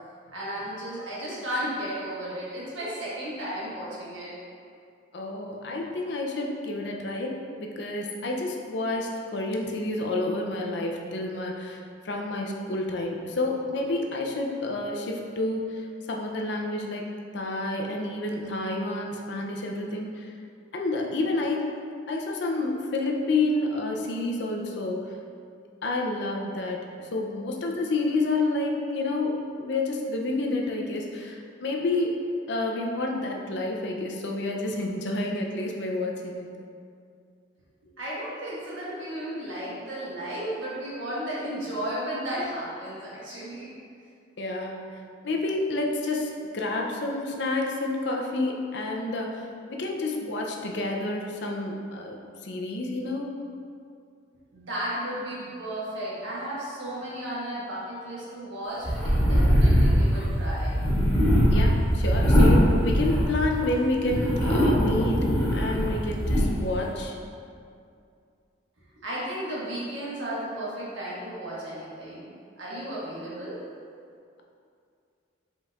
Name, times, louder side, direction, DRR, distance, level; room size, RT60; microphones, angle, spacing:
voice 1, 0.3-4.3 38.0-43.7 54.5-60.8 68.9-72.3 72.6-73.6, right 1 dB, 70° right, -7 dB, 1.3 m, -34 dB
voice 2, 5.1-17.0 17.3-20.3 20.7-21.8 22.1-25.1 25.8-36.5 44.4-53.3 61.5-65.3 65.5-67.2, left 2 dB, 60° left, 0 dB, 0.5 m, -29 dB
sound 1, 58.8-63.6 64.0-66.4, equal, 10° left, 1.0 m, -21 dB
5.1 x 4.1 x 2.4 m, 2.4 s
head